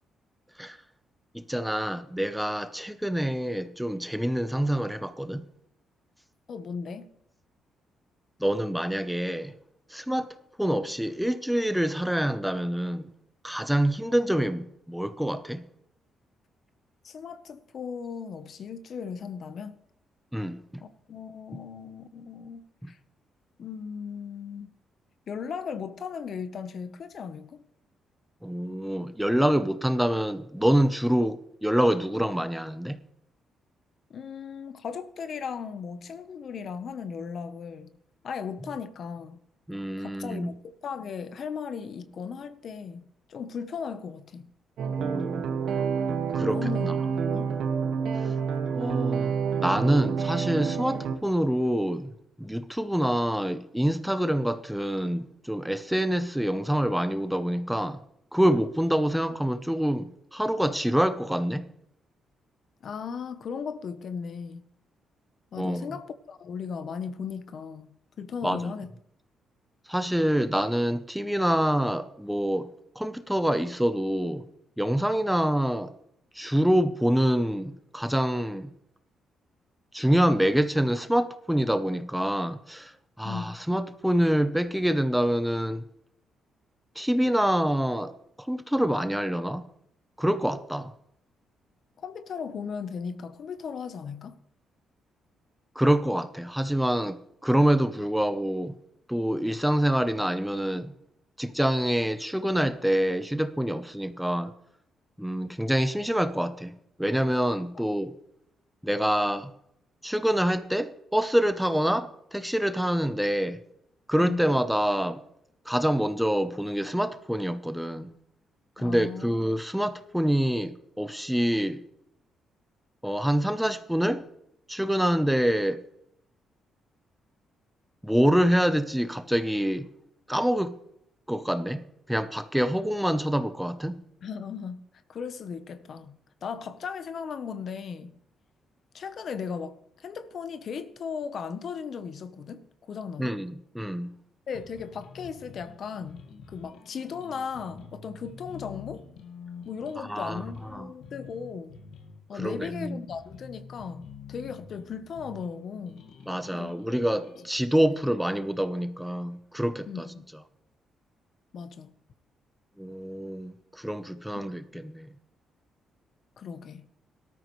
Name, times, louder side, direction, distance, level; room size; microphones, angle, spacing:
voice 1, 1.3-5.4 8.4-9.5 9.9-13.1 13.4-15.6 20.3-20.8 22.8-22.9 28.4-33.0 39.7-40.5 45.0-45.5 46.3-46.6 46.9-47.0 48.2-48.3 48.7-52.1 52.4-58.0 58.3-61.7 65.5-65.9 68.4-68.7 69.9-72.7 73.0-74.4 74.8-75.9 76.3-78.7 79.9-85.8 87.0-88.1 88.5-89.6 90.2-90.9 95.8-98.7 99.1-100.9 101.4-104.5 105.2-108.1 108.8-109.5 110.0-113.6 114.1-115.2 115.7-118.1 118.8-121.8 123.0-124.3 124.7-125.8 128.0-129.9 130.3-130.8 131.3-134.0 143.2-144.2 150.0-150.4 150.7-150.9 152.3-153.0 156.3-160.1 162.8-165.1, equal, ahead, 0.8 m, -26 dB
voice 2, 6.5-7.1 17.0-19.8 20.8-23.0 23.6-24.7 25.3-27.6 34.1-37.9 38.2-39.4 40.0-43.0 43.3-44.5 46.5-47.0 47.2-47.5 62.8-64.6 65.5-67.9 68.2-68.9 83.2-83.6 92.0-94.4 107.7-107.8 114.2-114.5 118.8-119.4 134.2-134.8 135.1-138.1 138.9-143.4 144.5-146.2 146.5-149.1 149.6-151.8 152.3-156.0 156.5-156.8 157.4-157.5 159.9-160.3 161.5-161.9 164.3-164.5 166.4-166.9, left 6 dB, 50° left, 1.0 m, -37 dB
sound 1, 44.8-51.2, right 6 dB, 75° right, 1.6 m, -28 dB
sound 2, 144.5-157.5, left 5 dB, 90° left, 1.8 m, -47 dB
18.0 x 13.0 x 3.2 m
cardioid pair, 125°, 0 cm